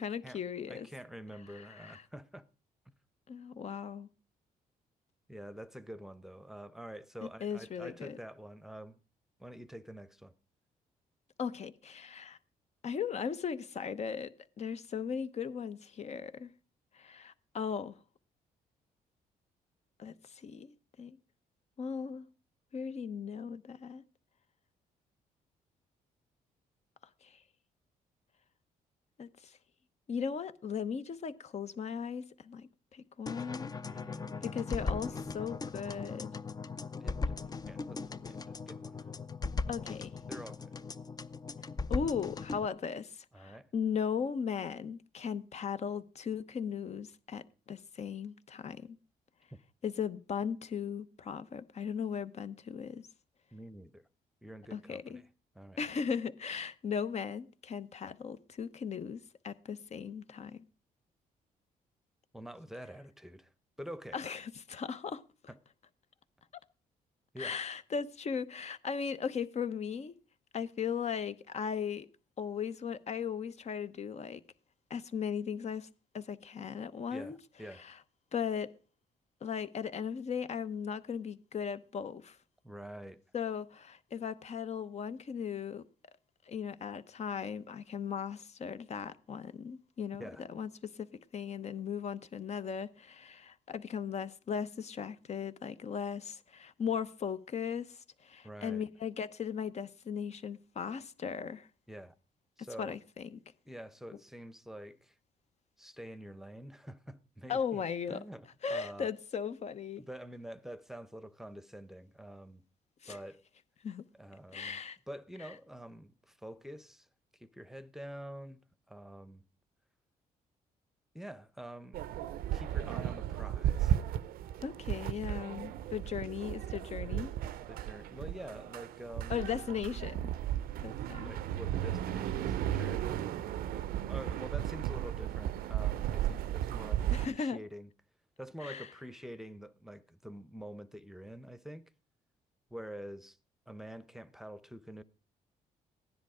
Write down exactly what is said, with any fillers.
Kind of curious. I can't remember. Uh, wow. Yeah, that's a good one though. Uh, all right, so I, I, really I took that one. Um, why don't you take the next one? Okay. I don't, I'm so excited. There's so many good ones here. Oh, let's see. Think. Well, we already know that. Okay. Let's see. You know what? Let me just like close my eyes and like pick one because they're all so good. Okay. They're all good. Ooh, how about this? All right. No man can paddle two canoes at the same time. It's a Bantu proverb. I don't know where Bantu is. Me neither. You're in good okay. company. All right. No man can paddle two canoes at the same time. Well, not with that attitude, but okay. Stop. Yeah. That's true. I mean, okay, for me, I feel like I always want I always try to do like as many things as as I can at once. Yeah, yeah. But like at the end of the day, I'm not going to be good at both. Right. So if I paddle one canoe, you know, at a time, I can master that one, you know, yeah. that one specific thing, and then move on to another. I become less less distracted, like less more focused, right. and maybe I get to my destination faster. Yeah. That's so, what I think. Yeah, so it seems like stay in your lane. Oh my god. uh, That's so funny. But I mean that that sounds a little condescending. Um, but um, but you know, um, focus, keep your head down. Um, yeah, um, keep your eye on the prize. Okay, yeah. The journey is the journey. The journey. Well, yeah, like um, oh, the destination. Like what the destination is the journey. Uh, well, that seems a little different. Um, that's more like appreciating. That's more like appreciating the like the moment that you're in, I think. Whereas a man can't paddle two canoes.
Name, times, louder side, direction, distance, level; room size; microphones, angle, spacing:
voice 1, 0.0-0.9 1.5-2.0 3.3-4.1 7.4-8.2 11.4-12.4 12.8-16.5 16.9-18.0 20.0-21.2 21.8-22.3 22.7-24.0 27.2-27.4 29.2-29.6 30.1-33.7 34.4-36.3 39.7-40.1 41.9-47.4 47.7-49.0 49.8-53.1 54.7-55.2 55.8-60.7 64.1-65.2 67.4-70.1 70.5-72.1 72.4-74.4 74.9-75.9 76.1-77.4 78.3-78.7 79.4-82.4 83.3-85.8 86.5-101.7 102.6-103.4 107.5-108.2 108.6-110.0 113.0-113.2 113.8-114.0 114.5-115.0 124.6-127.3 129.3-130.3 130.8-131.3 137.1-137.6 138.6-138.9, left 7 dB, 45° left, 1.0 m, -37 dB
voice 2, 0.7-2.5 5.3-9.0 9.4-10.3 33.8-35.5 37.0-37.2 37.7-39.1 40.3-40.7 43.3-43.7 53.5-54.0 54.4-55.3 55.5-55.8 62.3-63.5 63.8-64.2 65.5-65.6 67.3-67.6 77.1-77.8 82.6-83.2 90.2-90.4 98.4-98.8 101.9-102.1 102.6-103.0 103.6-105.1 105.8-109.1 110.0-112.6 113.1-113.4 114.2-114.8 115.1-117.1 117.3-119.4 121.1-122.0 122.5-124.0 126.1-126.3 127.6-129.4 131.2-137.9 138.4-141.9 142.7-143.4 143.7-145.0, equal, ahead, 0.9 m, -47 dB
sound 1, 33.3-42.7, left 4 dB, 25° left, 0.6 m, -38 dB
sound 2, 121.9-137.3, right 11 dB, 80° right, 0.6 m, -35 dB
16.0 x 10.5 x 5.0 m
cardioid pair, 90°, 15 cm